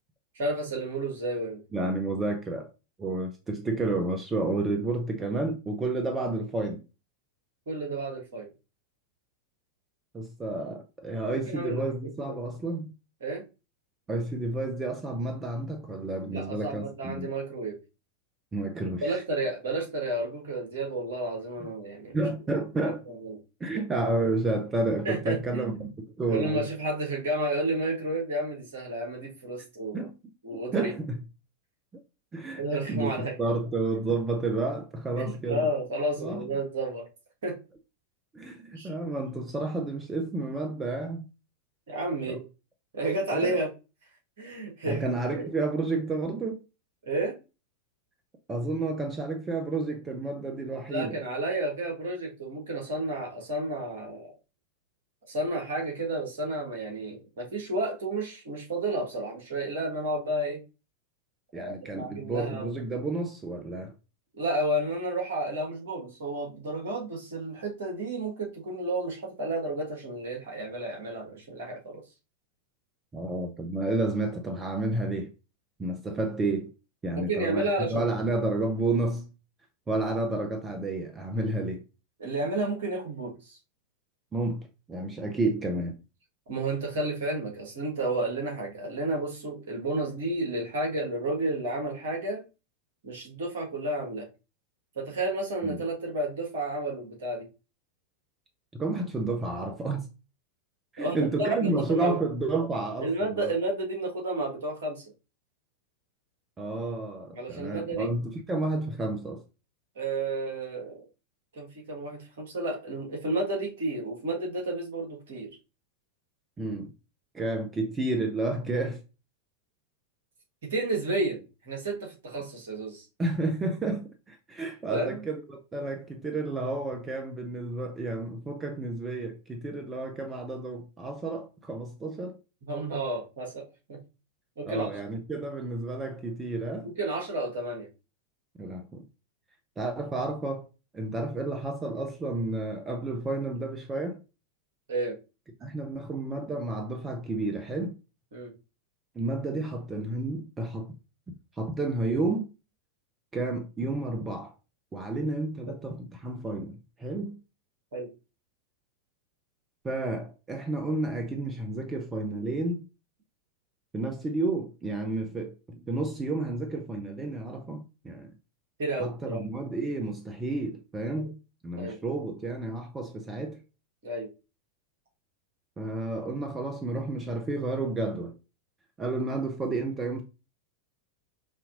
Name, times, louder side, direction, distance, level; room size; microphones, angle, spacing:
voice 1, 0.3-1.6 7.7-8.5 11.4-11.9 13.2-13.4 16.3-17.8 19.0-22.2 23.1-23.3 25.0-25.8 26.3-30.0 30.4-30.9 32.6-33.3 35.2-37.1 37.4-37.6 38.8-38.9 41.9-42.4 42.9-43.7 44.4-45.5 47.1-47.4 50.9-54.3 55.3-60.6 61.5-62.8 64.4-72.0 77.1-78.1 82.2-83.6 86.5-92.4 93.0-94.3 94.9-97.5 101.0-102.2 103.0-105.1 107.3-108.1 109.9-111.0 111.6-115.5 120.6-123.1 124.9-125.2 132.6-134.0 134.6-135.0 136.8-137.9 144.9-145.2 148.3-148.5 157.9-158.1 168.8-169.4 171.2-171.3 171.8-172.0 174.0-174.3, right 2 dB, 60° right, 1.5 m, -31 dB
voice 2, 1.7-2.7 3.0-6.8 10.1-12.9 14.1-17.3 18.5-19.2 21.6-21.7 22.1-23.0 23.6-25.9 26.2-26.6 29.9-30.1 30.5-31.2 32.3-35.7 36.2-36.4 38.3-41.3 42.3-42.4 43.3-43.5 44.8-46.6 48.5-51.2 61.5-63.9 73.1-75.3 75.8-76.7 77.0-79.3 79.9-81.8 84.3-85.9 95.6-95.8 98.7-100.1 100.9-103.5 106.6-109.4 116.6-116.9 117.3-119.0 123.2-132.4 134.7-136.9 138.6-139.0 139.8-140.7 140.9-144.2 145.6-148.0 149.1-150.9 151.5-152.5 153.3-154.5 154.9-157.4 159.8-162.8 163.9-168.3 169.0-173.6 175.8-178.3 179.0-180.2, right 2 dB, 15° right, 0.6 m, -31 dB
5.2 x 2.8 x 2.5 m
figure-of-eight pair, 90°, 0 cm